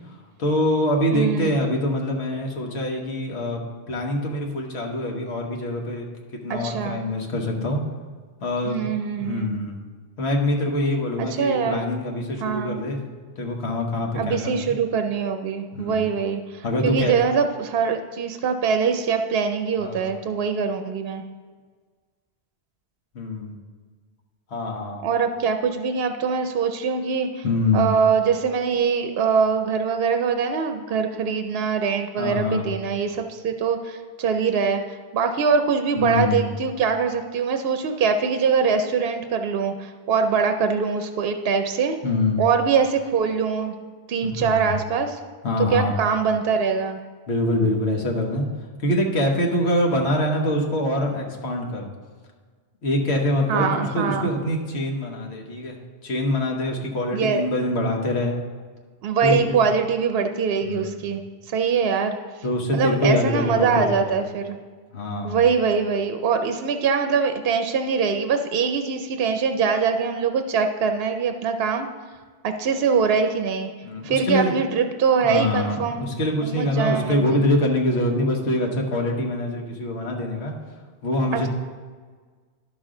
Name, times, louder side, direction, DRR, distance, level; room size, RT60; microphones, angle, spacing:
voice 1, 0.4-6.1 6.3-7.8 8.4-8.8 9.2-9.8 10.2-13.1 13.4-14.7 15.7-16.0 16.6-17.1 19.8-20.1 23.1-23.6 24.5-25.0 27.4-27.9 32.2-32.6 36.0-36.5 42.0-42.4 44.2-44.7 45.4-45.9 47.3-48.5 48.8-51.9 52.8-55.8 56.0-58.4 59.2-59.6 60.6-60.9 62.4-64.1 64.9-65.4 73.8-74.5 75.2-80.5 81.0-81.5, left 1 dB, 75° left, 1 dB, 1.4 m, -24 dB
voice 2, 1.1-1.5 6.5-7.0 8.7-9.5 11.2-11.8 12.4-12.8 14.2-21.2 25.0-27.4 27.7-34.8 35.1-42.0 42.4-43.7 44.1-45.2 45.7-47.0 53.5-54.3 57.1-57.4 59.0-61.2 61.5-62.2 62.7-64.6 65.2-71.9 72.4-73.7 74.0-76.1 76.5-77.4 81.3-81.5, right 6 dB, 70° right, 7 dB, 0.8 m, -23 dB
11.0 x 6.3 x 3.7 m, 1.5 s
omnidirectional pair, 1.1 m